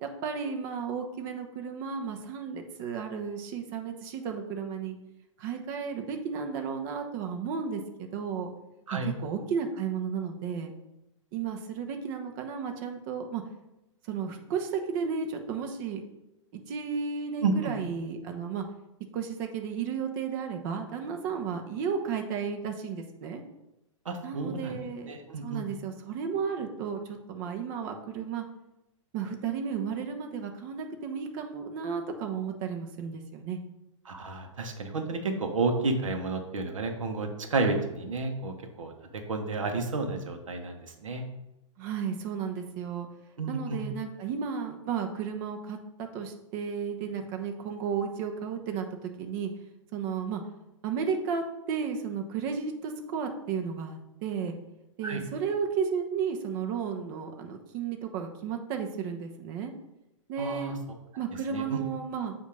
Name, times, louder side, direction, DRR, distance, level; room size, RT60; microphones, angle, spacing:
voice 1, 0.0-5.0 5.4-7.8 8.1-8.5 9.2-10.7 11.3-13.4 14.1-16.0 16.5-18.6 19.1-23.4 24.2-25.1 25.4-28.4 29.1-33.6 41.8-43.1 43.5-49.5 49.9-50.4 50.8-54.6 55.0-59.7 60.3-60.8 61.2-62.3, right 6 dB, 40° right, 4 dB, 1.0 m, -33 dB
voice 2, 17.4-17.8 24.0-25.6 34.0-41.2 43.4-43.9 55.0-55.2 60.4-60.8 61.5-61.8, right 3 dB, 75° right, 4 dB, 1.1 m, -31 dB
8.2 x 2.9 x 5.0 m, 0.91 s
hypercardioid pair, 115°, 17 cm